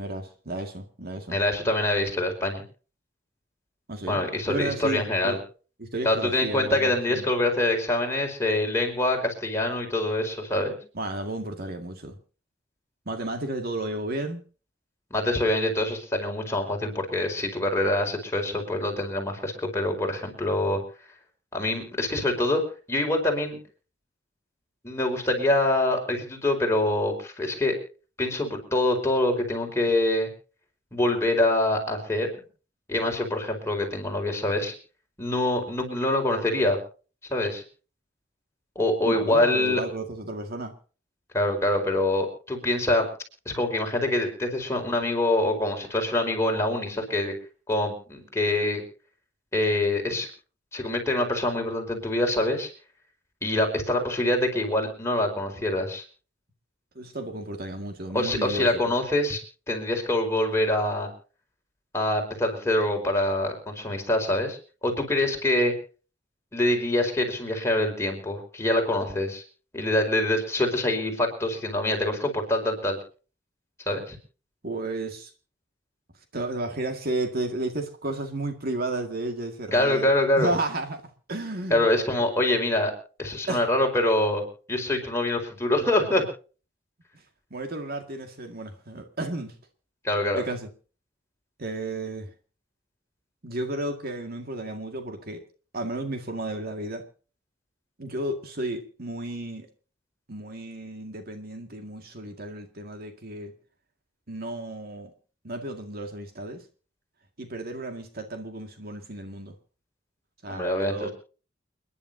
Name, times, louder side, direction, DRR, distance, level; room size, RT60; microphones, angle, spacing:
voice 1, 0.0-1.4 3.9-4.2 4.5-5.4 5.8-7.3 10.9-12.2 13.1-14.4 39.0-40.7 57.0-59.0 74.6-75.3 76.3-80.1 80.4-81.9 83.5-83.7 87.5-89.6 90.3-90.7 91.6-92.3 93.4-95.4 95.7-97.0 98.0-99.7 100.3-103.5 104.3-105.1 105.4-106.6 107.4-109.6 110.4-111.1, right 2 dB, 55° right, 6 dB, 2.1 m, -33 dB
voice 2, 1.3-2.6 4.1-5.4 6.0-10.8 15.1-20.8 21.5-22.6 22.9-23.6 24.8-27.7 28.2-30.3 30.9-32.3 32.9-34.7 35.2-36.8 37.3-37.6 38.7-39.8 41.3-43.1 43.4-47.3 47.7-48.8 49.5-50.3 50.7-52.7 53.4-56.0 58.1-59.4 59.7-61.1 61.9-65.7 66.5-69.4 69.7-73.0 73.9-74.2 79.7-80.5 81.7-82.9 83.2-84.4 84.7-86.3 90.0-90.4 110.5-111.1, left 1 dB, 15° left, 1 dB, 4.7 m, -25 dB
29.5 x 11.0 x 2.8 m, 0.37 s
head